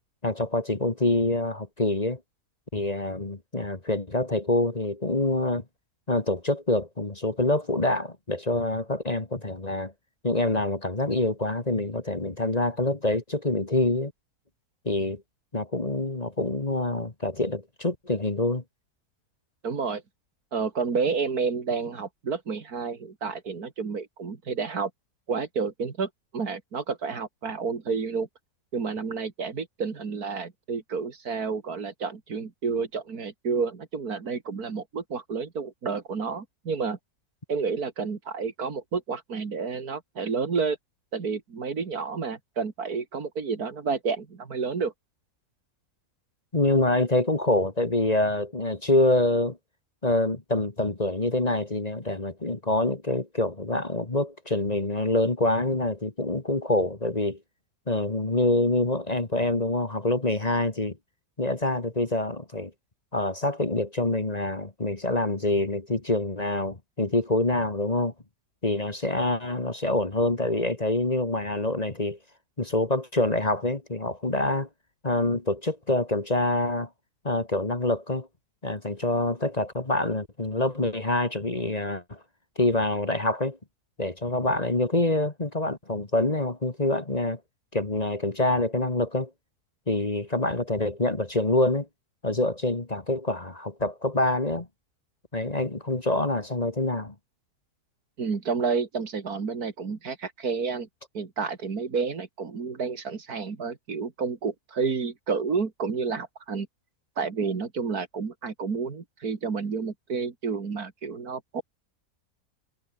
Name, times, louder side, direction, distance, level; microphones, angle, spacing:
voice 1, 0.2-2.2 2.7-5.6 6.1-9.9 10.2-14.1 14.9-15.2 15.5-18.6 46.5-49.6 50.0-57.4 57.9-61.0 61.4-62.7 63.1-68.1 68.6-72.2 72.6-74.7 75.0-76.9 77.2-78.3 78.6-82.2 82.6-83.6 84.0-87.4 87.7-89.3 89.9-91.9 92.2-94.7 95.3-97.1, left 2 dB, 25° left, 1.9 m, -26 dB
voice 2, 19.6-20.0 20.5-24.9 25.3-28.3 28.7-37.0 37.5-40.8 41.1-44.9 98.2-100.9 101.1-106.7 107.2-111.6, right 5 dB, 75° right, 2.7 m, -30 dB
omnidirectional pair, 1.6 m